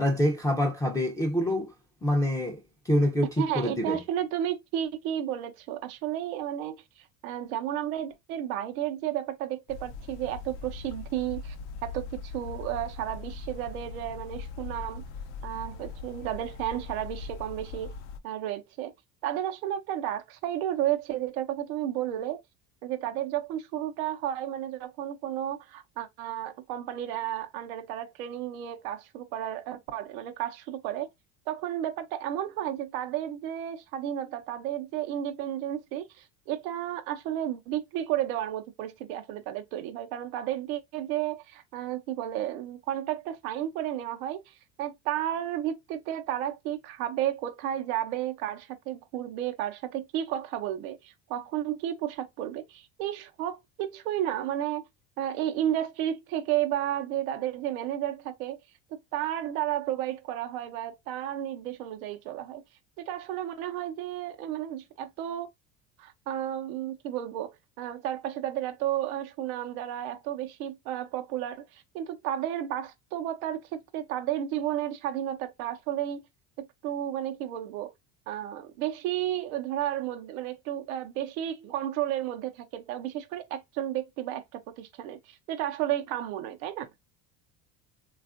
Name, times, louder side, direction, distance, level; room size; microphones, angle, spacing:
voice 1, 0.0-1.7 2.0-4.0, left 1 dB, 10° left, 0.4 m, -26 dB
voice 2, 3.4-11.6 11.8-15.0 15.4-17.9 18.2-18.9 19.2-22.4 22.8-31.1 31.5-54.8 55.2-58.6 58.9-62.6 63.0-65.5 66.0-76.2 76.6-77.9 78.3-86.9, right 11 dB, 90° right, 0.6 m, -32 dB
sound 1, 9.7-18.2, left 4 dB, 70° left, 0.6 m, -40 dB
3.3 x 2.4 x 2.4 m
supercardioid pair, 110°, 41 cm